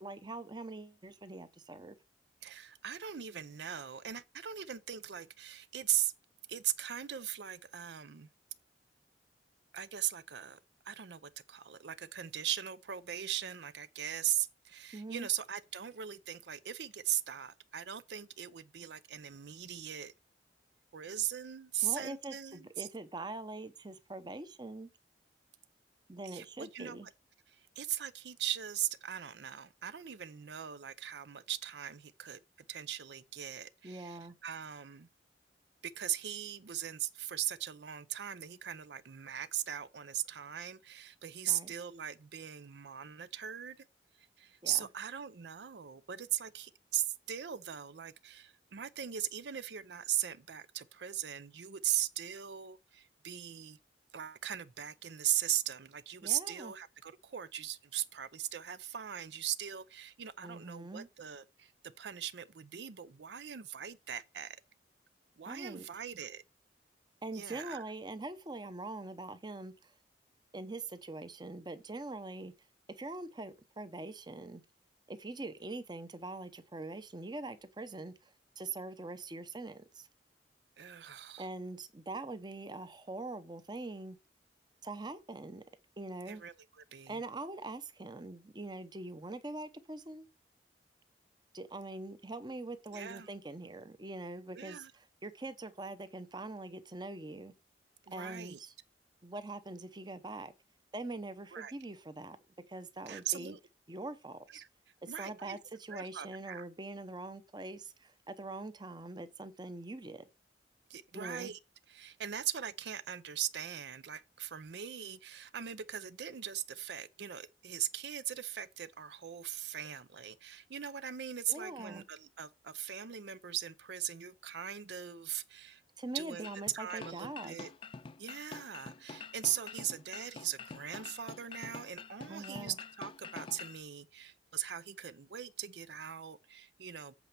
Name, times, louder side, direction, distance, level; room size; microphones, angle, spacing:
voice 1, 0.0-2.0 14.9-15.3 21.8-24.9 26.1-27.1 33.8-34.3 41.5-41.7 44.6-44.9 56.2-56.7 60.4-61.1 65.5-65.9 67.2-69.9 70.5-72.5 73.0-74.6 75.1-80.1 81.4-84.2 84.8-85.6 86.0-86.4 87.1-90.3 91.5-97.5 98.1-98.7 99.2-100.5 100.9-102.4 102.7-103.6 103.9-104.6 105.0-110.3 111.1-111.5 121.5-122.0 126.0-127.6 132.3-132.8, right 2 dB, 25° right, 0.8 m, -43 dB
voice 2, 2.4-6.1 6.5-8.3 9.7-10.6 10.8-20.1 20.9-22.9 26.2-27.0 27.5-32.4 32.7-35.1 35.8-43.8 44.2-53.8 54.1-64.6 65.4-66.4 67.3-67.8 80.8-81.5 86.3-87.2 92.9-93.3 94.5-94.9 98.1-98.6 101.5-101.7 103.1-103.6 104.5-104.6 105.1-105.6 105.9-106.6 110.9-111.6 111.9-125.8 126.1-126.5 126.7-127.7 128.2-137.1, right 11 dB, 75° right, 0.5 m, -39 dB
sound 1, 126.4-133.8, left 5 dB, 30° left, 0.4 m, -47 dB
8.1 x 4.3 x 6.9 m
head